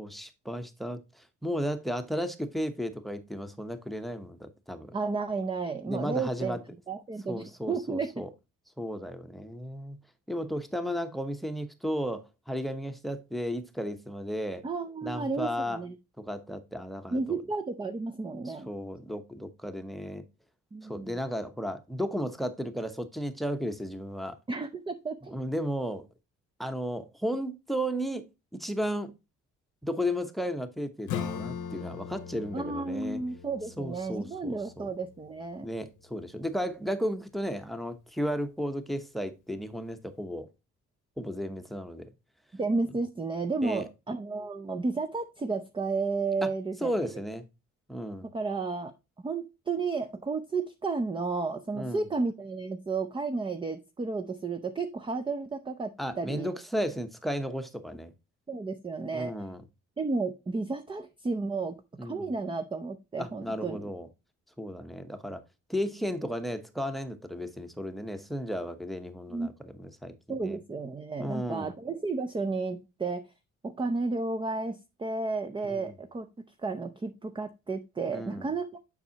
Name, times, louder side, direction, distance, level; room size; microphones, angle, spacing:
voice 1, 0.0-4.9 5.9-6.6 7.3-8.3 8.8-10.0 10.3-14.7 15.0-15.8 16.2-17.4 18.4-20.2 20.8-24.4 25.3-26.1 26.6-28.3 28.5-29.1 29.8-33.2 33.8-34.9 35.6-40.5 41.2-42.1 43.6-43.9 46.4-46.5 46.8-47.4 47.9-48.3 51.7-52.1 56.0-58.1 59.1-59.6 62.0-62.3 63.2-64.1 64.6-65.4 65.7-70.1 70.4-70.6 71.2-71.7 75.6-75.9 78.1-78.5, equal, ahead, 0.9 m, -34 dB
voice 2, 4.9-6.6 6.9-8.1 14.6-15.9 17.1-18.7 20.7-21.1 24.5-25.3 32.5-35.7 42.5-47.1 48.3-48.9 49.2-56.5 58.5-59.3 60.0-61.8 62.0-63.9 69.3-69.5 70.3-73.3 73.6-76.3 76.6-78.8, right 3 dB, 15° right, 0.5 m, -32 dB
Acoustic guitar / Strum, 31.1-36.3, left 8 dB, 85° left, 0.9 m, -40 dB
7.0 x 5.5 x 2.8 m
cardioid pair, 90°, 30 cm